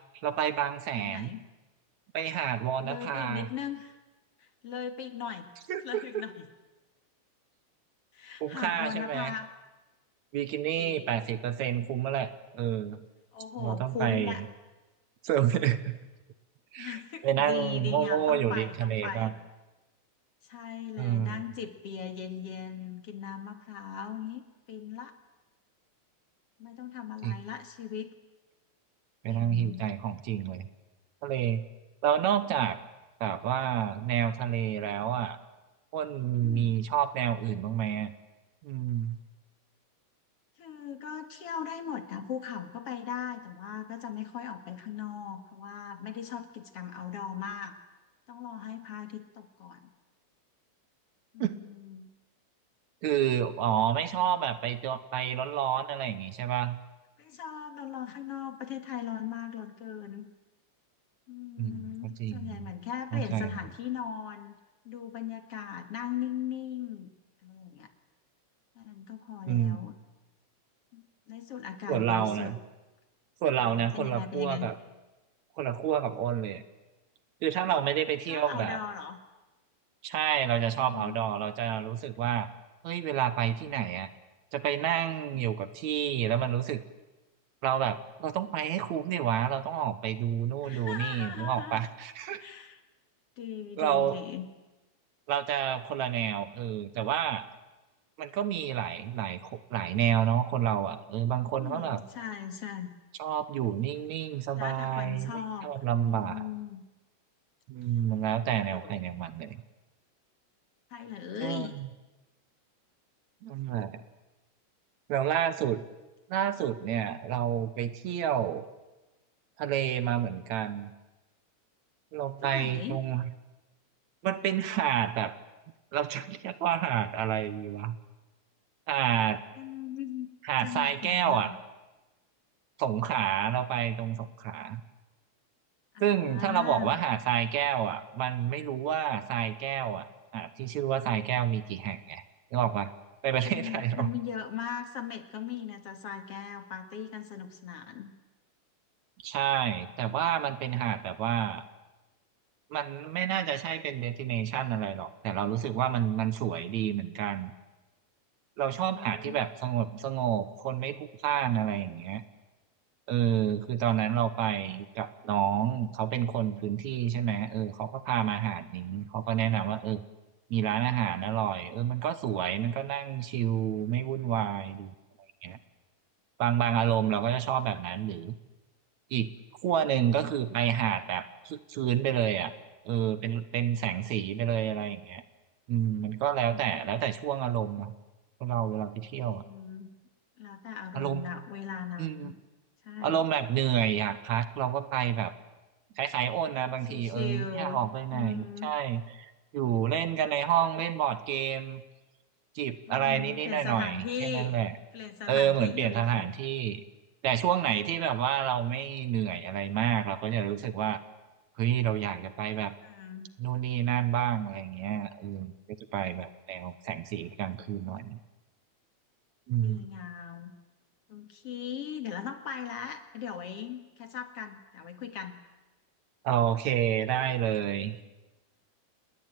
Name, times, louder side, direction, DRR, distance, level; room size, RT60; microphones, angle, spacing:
voice 1, 0.2-1.3 2.1-3.5 5.7-6.2 8.4-9.3 10.3-13.1 13.6-14.5 15.2-15.9 16.7-19.3 21.0-21.4 27.2-27.4 29.2-30.7 31.2-31.6 32.0-32.8 33.2-35.4 35.9-38.1 38.6-39.2 51.4-51.6 53.0-56.8 61.6-62.7 63.1-63.6 69.5-69.8 71.9-72.6 73.4-74.8 75.6-76.6 77.4-78.8 80.0-82.5 82.8-84.1 84.5-86.8 87.6-92.4 93.8-94.2 95.3-97.5 98.2-102.0 103.2-106.4 107.7-109.6 111.4-111.9 113.4-114.0 115.1-115.8 116.3-118.7 119.6-120.9 122.1-123.3 124.2-125.3 125.9-128.0 128.9-129.4 130.4-131.5 132.8-134.8 136.0-140.1 140.3-142.2 142.5-142.9 143.2-144.1 149.2-151.6 152.7-157.5 158.6-162.2 163.1-170.0 170.5-174.9 175.4-175.6 176.4-178.3 179.1-179.3 179.6-182.5 182.9-185.2 185.7-187.9 188.4-189.4 190.9-191.3 192.0-192.3 193.0-195.3 196.0-201.8 202.6-204.7 205.3-206.8 207.2-211.0 211.6-212.8 213.4-218.2 219.5-219.9 226.2-228.0, right 10 dB, 75° right, 13 dB, 2.4 m, -29 dB
voice 2, 1.0-1.4 2.8-4.0 4.4-5.5 5.8-6.5 8.1-9.5 10.8-11.1 13.3-14.4 16.8-19.4 20.4-25.1 26.6-28.1 29.3-29.9 36.4-36.8 40.6-47.8 48.3-49.9 51.3-52.1 57.2-60.3 61.3-64.6 64.9-67.1 67.4-67.9 68.8-69.9 70.9-72.5 73.6-74.7 78.3-79.2 80.8-81.2 85.3-85.6 90.6-91.8 92.4-92.8 93.4-94.5 101.5-102.9 104.6-105.7 106.0-106.8 108.6-109.0 110.9-111.7 122.4-123.0 129.6-130.3 130.6-131.5 135.9-137.0 143.4-148.1 158.8-159.5 189.2-189.9 190.4-192.4 192.8-193.2 196.9-197.8 198.1-198.7 202.9-204.5 204.9-206.3 212.8-213.3 219.6-220.5 221.1-225.4, left 9 dB, 55° left, 7 dB, 2.6 m, -39 dB
28.5 x 20.0 x 9.2 m, 1.1 s
omnidirectional pair, 3.4 m